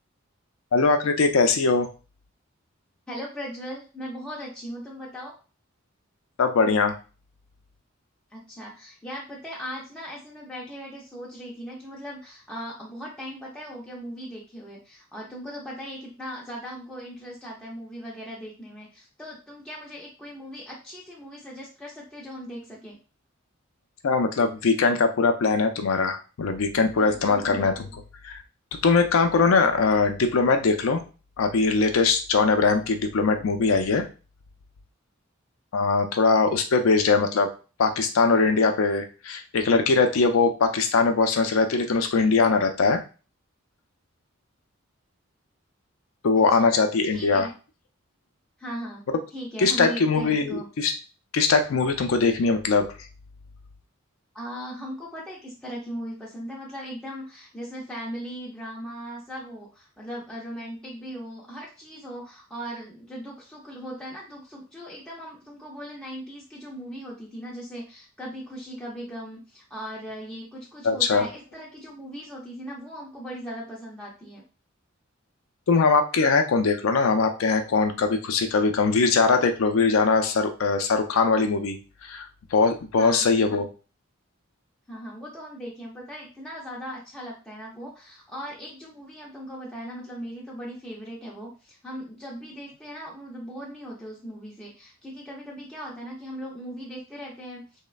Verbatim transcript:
Hello आकृति, कैसी हो? हेलो प्रज्वल, मैं बहुत अच्छी हूँ। तुम बताओ। सब बढ़िया। अच्छा। यार पता है, आज ना ऐसे मैं बैठे बैठे सोच रही थी ना कि मतलब आ, बहुत टाइम पता है हो गया मूवी देखे हुए। और तुमको तो पता ही है कितना ज्यादा हमको इंटरेस्ट आता है मूवी वगैरह देखने में। तो तुम क्या मुझे एक कोई मूवी, अच्छी सी मूवी सजेस्ट कर सकते हो जो हम देख सकें? अच्छा, मतलब वीकेंड का पूरा प्लान है तुम्हारा? मतलब वीकेंड पूरा इस्तेमाल करना है तुमको? तो तुम एक काम करो ना, डिप्लोमेट देख लो। अभी लेटेस्ट जॉन अब्राहम की डिप्लोमेट मूवी आई है। अ, थोड़ा उस पे बेस्ड है, मतलब पाकिस्तान और इंडिया पे। एक लड़की रहती है, वो पाकिस्तान में बहुत समय से रहती है, लेकिन उसको इंडिया आना रहता है। तो वो आना अच्छा, चाहती है ठीक इंडिया। है। हाँ हाँ। और ठीक है, किस हम टाइप की देखते हैं मूवी इसको। किस किस टाइप की मूवी तुमको देखनी है, मतलब? आ, हमको पता है किस तरह की मूवी पसंद है, मतलब एकदम जिसमें फैमिली ड्रामा सब हो। मतलब रोमांटिक भी हो, हर चीज हो। और जो दुख सुख होता है ना, दुख सुख जो एकदम हम तुमको बोले नाइन्टीज की जो मूवी होती थी ना, जैसे कभी खुशी कभी गम। और ये कुछ कुछ होता अच्छा, है, इस तरह की जो मूवीज होती थी ना, वो हमको बड़ी ज्यादा पसंद आती है। तुम हम आपके हैं कौन देख लो ना। हम आपके हैं कौन, कभी खुशी कभी गम, वीर जारा देख लो। वीर जारा सर अ, शाहरुख खान वाली मूवी। बहुत बहुत हाँ सही है हाँ। वो। हाँ हाँ, वो तो हम देखे हैं, पता है इतना ज्यादा अच्छा लगता है ना वो। और एक जो मूवी हम तुमको बताया ना, मतलब मेरी तो बड़ी फेवरेट है वो। हम जब भी देखते हैं ना, बोर नहीं होते उस मूवी से। क्योंकि कभी कभी क्या होता है ना कि हम लोग मूवी देखते रहते हैं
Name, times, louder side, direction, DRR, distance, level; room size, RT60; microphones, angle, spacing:
voice 1, 0.7-1.9 6.4-6.9 24.0-27.8 28.2-28.4 28.8-31.0 31.4-34.0 35.7-37.5 37.8-43.0 46.2-47.5 49.6-50.9 51.3-52.9 70.8-71.3 75.7-81.8 82.0-83.7, left 4 dB, 75° left, 7 dB, 0.4 m, -21 dB
voice 2, 3.1-5.3 8.3-23.0 27.0-28.0 46.3-46.7 47.1-47.5 48.6-49.0 49.3-50.7 54.3-74.4 83.0-83.3 84.9-97.8, equal, 5° left, -5 dB, 0.4 m, -38 dB
3.0 x 2.1 x 2.4 m, 0.34 s
head